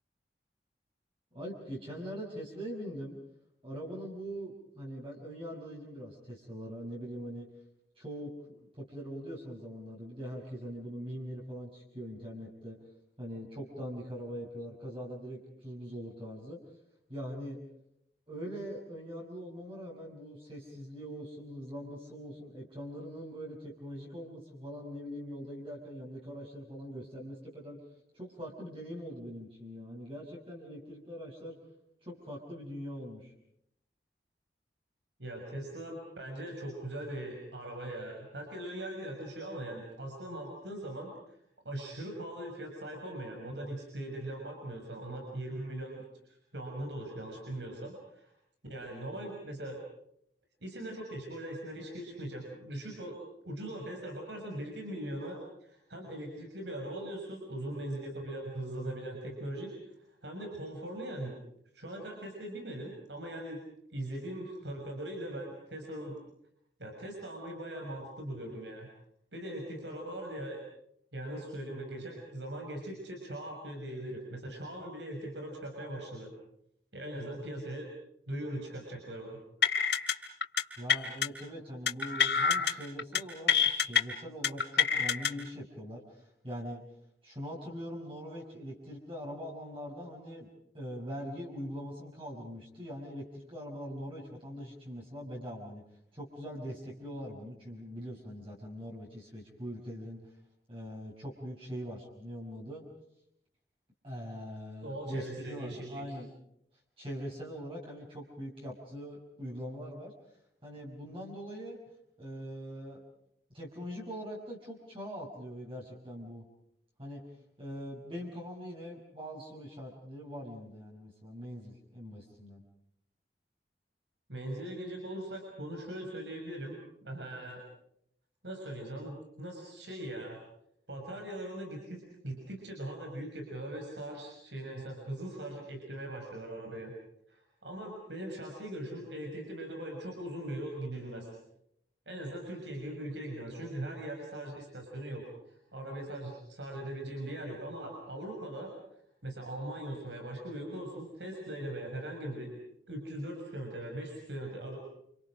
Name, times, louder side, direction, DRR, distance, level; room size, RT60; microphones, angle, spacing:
voice 1, 1.3-3.2 3.6-7.5 8.0-12.8 13.2-16.6 17.1-17.6 18.3-27.8 28.1-31.6 32.0-33.3 80.8-86.8 87.2-90.5 90.7-95.8 96.1-100.4 100.7-102.8 104.0-106.3 107.0-110.1 110.6-111.8 112.2-113.0 113.5-116.4 117.0-117.2 117.6-122.6, equal, 30° right, -3 dB, 5.8 m, -42 dB
voice 2, 35.2-41.4 41.6-46.0 46.5-48.3 48.7-49.8 50.6-59.9 60.2-61.3 61.7-63.6 63.9-66.2 66.8-68.9 69.3-70.6 71.1-76.3 76.9-77.9 78.3-79.4 104.8-106.0 124.3-126.8 127.0-127.6 128.4-130.4 130.9-136.9 137.3-141.3 142.1-148.7 149.2-152.5 152.9-154.8, right 1 dB, 85° right, 2 dB, 6.4 m, -40 dB
sound 1, 79.6-80.1 80.4-80.6 80.9-81.3 81.9-82.7 83.0-83.2 83.5-84.0 84.4-85.3, left 7 dB, 75° left, 2.9 m, -26 dB
29.5 x 29.0 x 5.0 m, 0.72 s
head